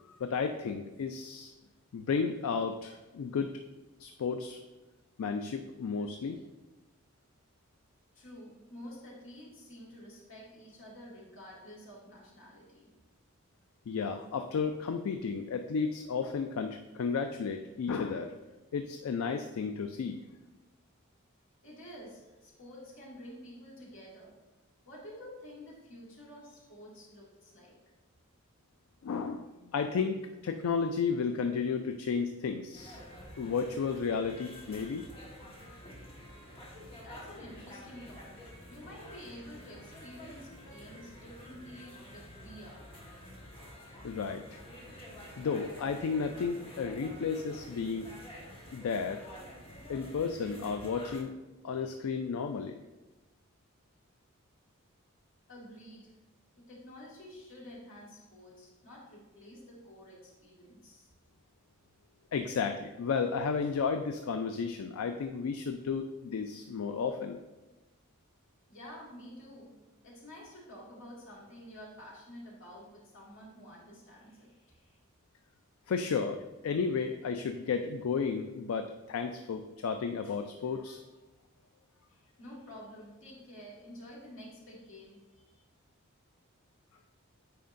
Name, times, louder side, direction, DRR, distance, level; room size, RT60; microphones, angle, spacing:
voice 1, 0.1-1.5 1.9-3.6 4.0-4.6 5.2-6.4 13.9-18.3 18.7-20.2 29.0-33.0 33.4-35.1 43.6-43.7 44.0-44.6 45.4-48.1 48.7-49.2 49.9-51.3 51.6-52.8 62.3-67.4 75.9-81.0, left 5 dB, 80° left, 7 dB, 0.4 m, -33 dB
voice 2, 8.1-12.9 21.6-24.3 24.9-27.8 37.0-38.3 38.7-42.8 55.5-56.2 56.6-61.1 68.7-69.7 70.0-75.0 82.1-85.6, equal, 65° left, -5 dB, 2.0 m, -50 dB
sound 1, 32.7-51.2, left 1 dB, 25° left, 1.2 m, -49 dB
9.2 x 4.4 x 2.5 m, 1.1 s
head